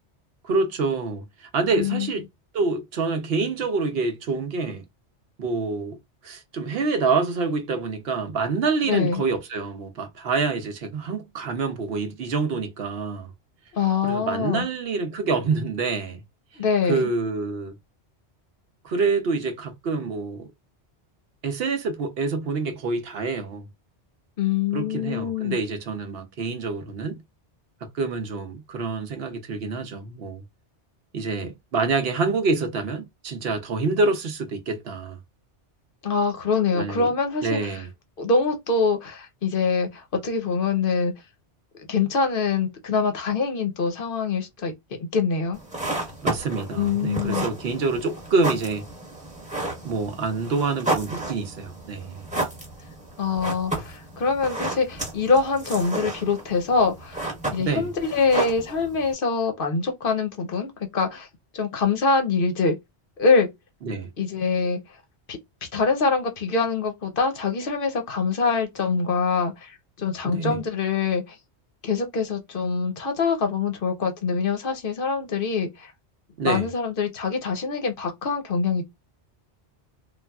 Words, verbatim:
그렇죠. 아 근데 음. 사실 또 저는 개인적으로 이게 좋은 게 뭐 좀 해외에 나와서 살고 있다 보니까 만날 일은 네. 거의 없어요. 뭐 봐 봐야 이제 제가 한국 가면 보고 이 이 정도니까. 그래서 아. 만날 일은 크게 없는데 네. 그 그래도 이제 가끔 뭐 에스엔에스 보 에서 보는 게 거의 다예요. 그렇긴 해요. 근데 음. 이제 저는 막 개인적으로는 가끔은 좀 그런 생각이 들긴 하죠. 뭐 이제 만약에 한국에 있었다면 진짜 더 힘들었을 수도 있겠다. 아 그러네요. 만약에 그러면 사실 네. 어 너무 또 이제 어떻게 보면은 괜찮은 그나마 다행인 또 상황일 수도 있 있겠네요. 맞습니다. 네 음. 그래서 개인적으로 쪼끔 이제 뭐 안도하는 부분도 있긴 있어요. 네. 아 그러면 사실 이러한 점들을 비롯해서 이제 네. 현재의 삶에서 만족하는 부분 그러니까 좀 감사한 일들을 네. 이제 비 비 다른 사람과 비교하는 것보다 자기 삶에서 감사할 점과 좀 네. 장점들을 계속해서 좀 찾아가 보면 좋을 것 같은데 왜냐하면 사실 사람들이 많은 네. 사람들이 자기 자신에게 박한 경향이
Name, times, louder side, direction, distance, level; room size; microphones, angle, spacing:
voice 1, 0.4-2.2 2.5-4.8 5.4-6.0 6.2-13.3 14.0-16.2 16.9-17.7 18.8-20.5 21.4-23.7 24.7-27.2 27.9-30.4 31.1-35.2 36.7-37.1 37.4-37.9 46.2-48.9 49.8-52.2 57.6-57.9 63.8-64.1 70.2-70.6 76.4-76.7, right 4 dB, 65° right, 0.8 m, -26 dB
voice 2, 1.8-2.1 8.9-9.2 13.7-14.7 16.6-17.1 24.4-25.6 36.0-37.8 38.2-41.1 41.9-44.7 45.0-45.6 46.7-47.5 53.2-57.2 57.5-61.3 61.5-62.8 63.2-63.5 64.2-64.8 65.3-71.4 71.8-75.9 76.4-78.8, left 4 dB, 60° left, 0.8 m, -24 dB
sound 1, 45.5-59.1, right 2 dB, 5° right, 0.9 m, -32 dB
3.3 x 2.3 x 2.2 m
omnidirectional pair, 1.1 m